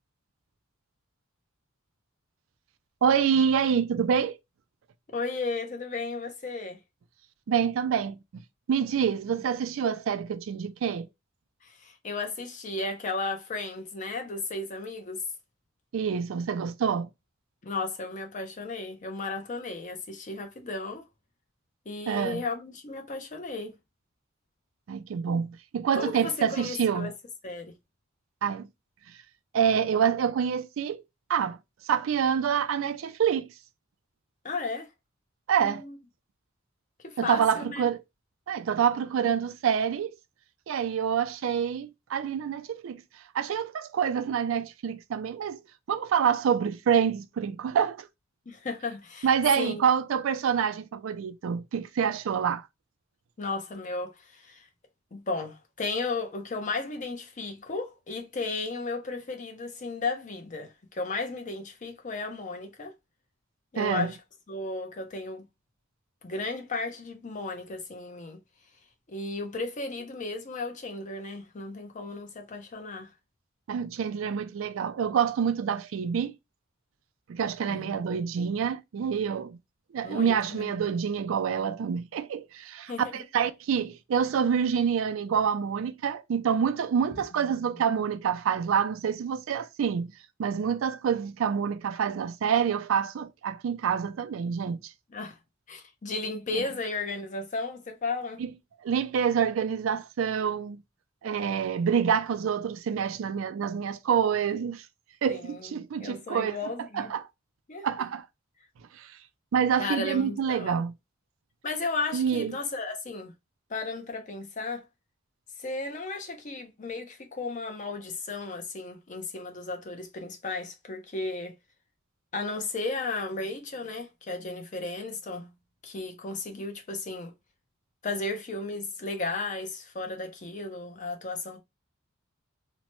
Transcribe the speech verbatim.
Oi, e aí, tudo bem? Oiê, tudo bem, e você? Bem também. Me diz, você assistiu a série que eu te indiquei? Eu assisti aquela Friends, né, dos seis amigos. Isso, você gostou? Nossa, eu me apaixonei, eu maratonei, assisti rapidão e É. realmente me apaixonei. Ai, que bom. E quanto Como que tempo você você conheceu assistiu? essa série? Ai, é, eu, eu conheci, ah, sapeando a, a Netflix. Ah, é? É, Hum, que eu tava lá fácil, né? procurando, então eu tava procurando séries e aí eu achei ali na Netflix. Achei outras coisas na Netflix também, mas vamos falar sobre Friends por enquanto. Mas e aí, Sim, qual o teu personagem favorito? O que que você achou lá? nossa, meu. Bom, tenho o que eu mais me identifico e tem o meu preferido, assim, da vida. O que eu mais me identifico é a Mônica. Eu É, acho que eu sou, que eu tenho grande parte de Mônica, assim, em mim. E o preferido mesmo é o Chandler, né? Não tem como não se apaixonar. é, o Chandler é muito legal. Eu gosto muito da Phoebe, porque eu acho que ela é meia doidinha, e aí eu, eu me Muito. acho meia doidinha igual ela também. Apesar que eu sou virginiana igual a Mônica, então muito, muitas coisas do que a Mônica faz lá, não sei se você é assim, mas muitas coisas que a Mônica faz na série eu faço aqui em casa também, gente. De limpeza e organização, você fala? Lim- Limpeza, organização, é, brigar com os outros se mexe na minha- nas minhas coisas, esse Sim, tipo eu de sou coisa. igualzinha. Mas a Cara, ela Phoebe é é muito muito da hora. legal. Mas eu acho que, E nossa, assim, parando pra pensar, você não acha que meio que ficou uma maldição, assim, em cima dos atores principais? Porque a não ser a Rachel, né, que é a Jennifer Aniston, que conseguiu, tipo assim, fazer filmes legais fora daquilo, a atuação.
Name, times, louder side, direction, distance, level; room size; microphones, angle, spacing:
voice 1, 3.0-4.4 7.5-8.4 8.7-11.1 15.9-17.1 22.1-22.4 24.9-27.1 28.4-28.7 29.5-31.0 31.3-31.6 31.8-33.5 35.5-35.8 37.2-38.0 38.5-40.1 40.7-43.0 43.3-45.6 45.9-48.1 49.2-52.6 63.8-64.1 73.7-76.3 77.3-79.6 79.9-90.1 90.4-94.8 98.4-98.5 98.8-100.8 101.2-104.8 105.2-106.6 106.9-107.2 107.8-108.2 109.0-109.1 109.5-110.9 112.1-112.5, right 7 dB, 75° right, 0.4 m, -27 dB
voice 2, 5.1-6.8 8.9-9.2 11.6-15.2 17.6-21.0 21.9-23.8 25.9-27.1 27.4-27.7 34.4-34.9 35.6-36.0 37.0-37.8 48.5-49.3 49.6-49.8 53.4-54.7 55.1-62.9 63.7-64.2 64.5-65.4 66.2-68.4 69.1-73.1 77.7-77.9 80.0-80.7 82.9-83.2 87.3-87.5 95.1-95.4 95.7-98.4 105.3-105.7 106.0-107.1 107.7-107.9 109.8-110.8 111.6-113.3 113.7-114.9 115.6-121.5 122.3-125.5 125.8-127.3 128.0-131.6, left 3 dB, 40° left, 0.6 m, -34 dB
2.9 x 2.1 x 2.9 m
head